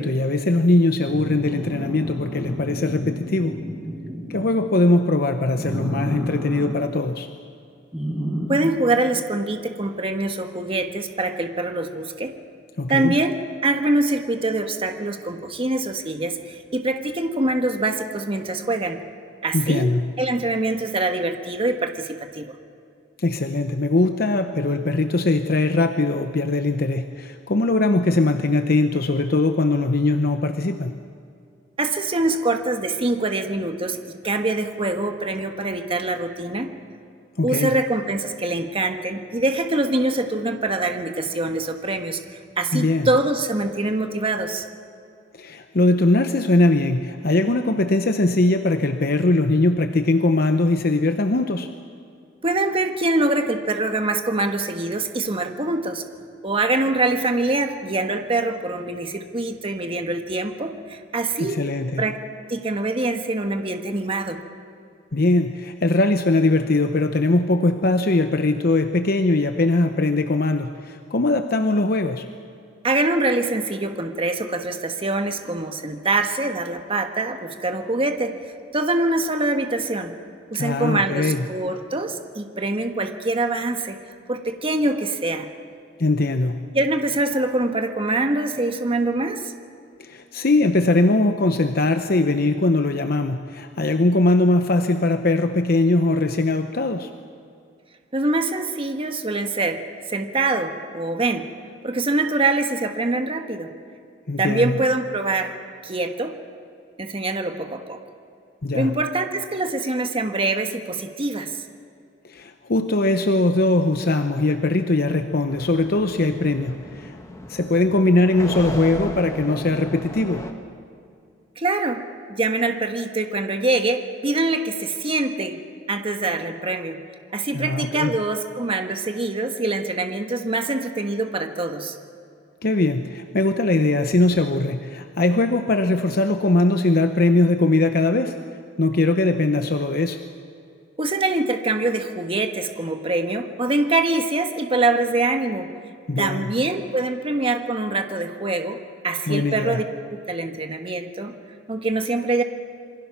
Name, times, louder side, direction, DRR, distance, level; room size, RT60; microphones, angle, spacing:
voice 1, 0.0-3.6 4.3-7.3 12.8-13.1 19.5-20.0 23.2-31.0 37.4-37.7 42.7-43.1 45.4-51.7 61.4-62.1 65.1-72.3 80.6-81.5 86.0-86.6 90.0-97.1 104.3-104.8 108.6-108.9 112.3-117.2 117.5-120.5 127.5-128.1 132.6-138.4 138.8-140.2 146.1-146.5 149.3-149.8, left 2 dB, 55° left, 7 dB, 0.8 m, -21 dB
sound 1, 1.1-4.7 5.6-6.8 7.9-8.7, equal, 5° right, 4.4 m, -30 dB
voice 2, 8.5-12.3 12.9-13.4 13.6-19.0 19.4-19.9 20.2-22.5 31.8-34.0 34.2-36.7 37.4-44.7 52.4-56.0 56.4-61.6 62.0-62.2 62.5-64.4 72.8-78.3 78.7-80.1 80.5-84.0 84.3-85.5 86.7-89.5 98.1-99.8 100.1-101.5 101.8-103.7 104.4-105.5 105.8-106.3 107.0-108.0 108.7-111.5 121.6-125.6 125.9-127.0 127.3-132.0 141.0-145.7 146.2-148.8 149.0-149.8 150.1-151.3 151.7-152.4, right 2 dB, 30° right, 5 dB, 1.3 m, -24 dB
sound 2, 115.5-120.5, left 1 dB, 20° left, 1.7 m, -34 dB
27.0 x 22.5 x 5.9 m, 2.4 s
head